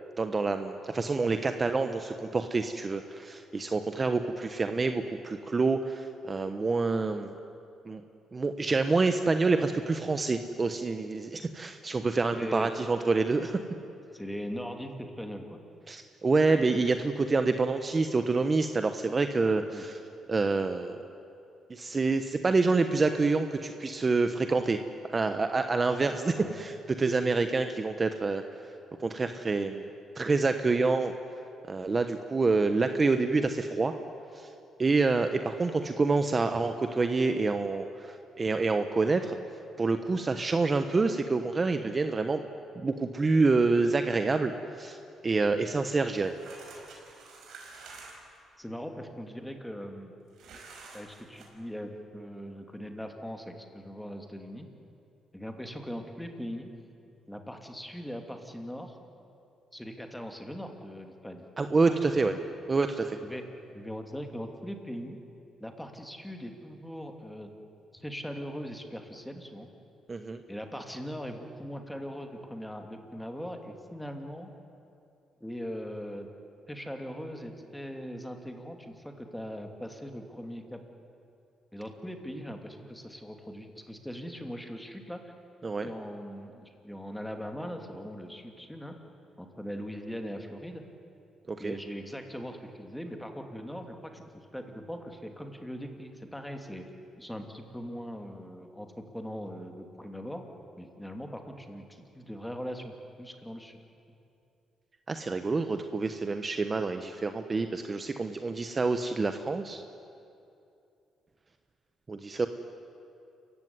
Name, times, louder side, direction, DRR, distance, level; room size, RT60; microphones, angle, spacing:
voice 1, 0.2-7.3 7.8-8.0 8.3-13.6 15.9-20.0 20.3-21.0 21.7-24.8 25.1-28.7 29.0-29.9 30.1-31.1 31.6-33.9 34.3-34.5 34.8-39.4 39.8-42.4 42.7-45.0 45.2-46.3 61.6-62.3 62.7-63.2 70.1-70.4 85.6-85.9 91.5-91.7 105.1-109.8 112.1-112.5, right 3 dB, 30° right, 8 dB, 1.1 m, -27 dB
voice 2, 12.3-12.7 14.1-15.6 19.7-19.8 26.4-26.6 48.6-50.1 50.9-54.7 55.3-56.7 57.3-59.0 59.7-61.5 61.9-62.4 63.2-65.2 65.6-67.5 67.9-69.7 70.5-74.5 75.4-76.3 76.6-80.8 81.7-85.2 85.8-89.0 89.4-90.8 91.6-96.9 97.2-100.4 100.8-103.8, equal, 5° left, 4 dB, 2.7 m, -40 dB
sound 1, 46.2-48.4 50.3-51.4, right 4 dB, 75° right, 5.0 m, -49 dB
27.5 x 15.5 x 9.7 m, 2.6 s
cardioid pair, 90°, 0 cm